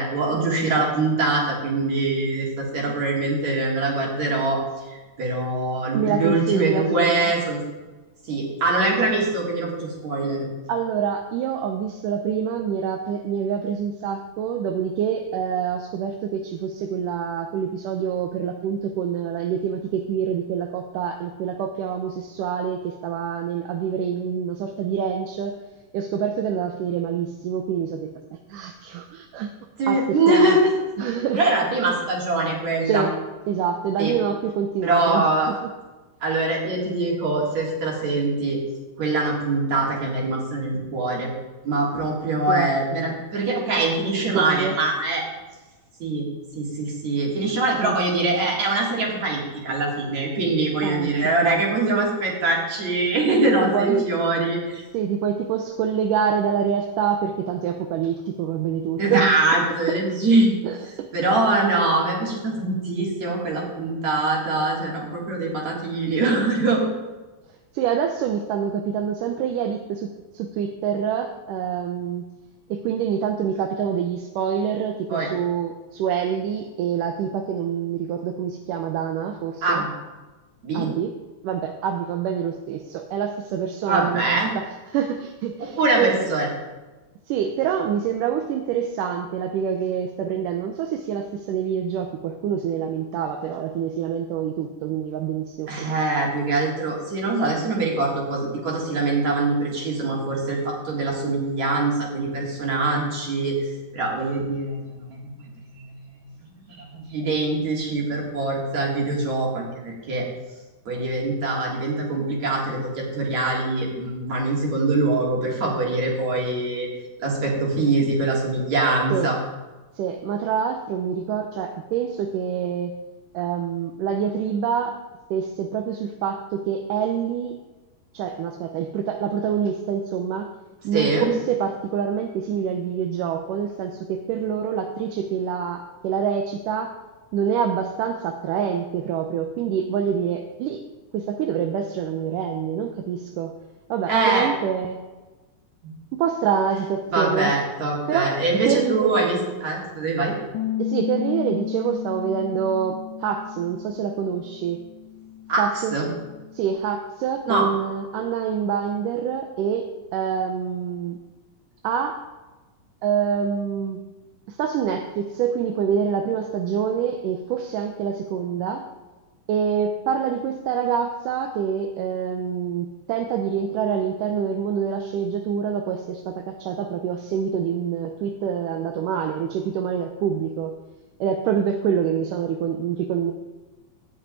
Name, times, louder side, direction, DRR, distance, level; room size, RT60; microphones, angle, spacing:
voice 1, 0.0-4.6 4.9-7.6 8.3-10.5 29.8-30.6 31.3-33.0 34.0-34.1 34.8-35.6 36.2-38.6 39.0-41.3 41.6-45.2 46.0-46.3 46.6-54.8 59.0-60.6 61.1-66.8 75.1-75.3 79.6-79.9 80.6-80.9 83.9-84.5 85.8-86.5 95.7-103.6 103.9-106.2 106.8-110.2 110.9-116.9 117.2-119.4 130.9-131.3 144.1-144.5 147.1-150.3 155.5-155.6 155.9-156.1 157.5-157.7, right 2 dB, 55° right, -3 dB, 4.5 m, -23 dB
voice 2, 5.9-7.3 10.7-25.5 25.9-28.1 28.5-29.5 29.9-30.6 31.0-31.4 32.9-33.1 33.5-35.7 42.5-42.7 44.3-44.7 47.8-48.0 50.8-51.1 51.4-51.6 53.6-54.0 54.9-59.4 60.6-61.1 67.7-72.2 72.7-79.8 80.7-81.1 81.4-86.2 87.3-96.0 119.1-119.3 120.0-122.9 123.3-125.0 125.3-127.6 128.1-130.5 130.8-136.9 137.3-140.8 141.1-143.5 143.9-145.0 146.1-147.5 148.1-148.3 148.7-149.2 150.8-154.8 155.6-156.0 156.5-161.2 161.8-162.2 163.0-164.0 164.5-168.8 169.5-180.7 181.2-183.3, right 8 dB, 80° right, 5 dB, 2.4 m, -26 dB
Bass guitar, 150.5-156.8, left 12 dB, 70° left, 2.1 m, -33 dB
15.0 x 5.9 x 9.5 m, 1.2 s
omnidirectional pair, 3.7 m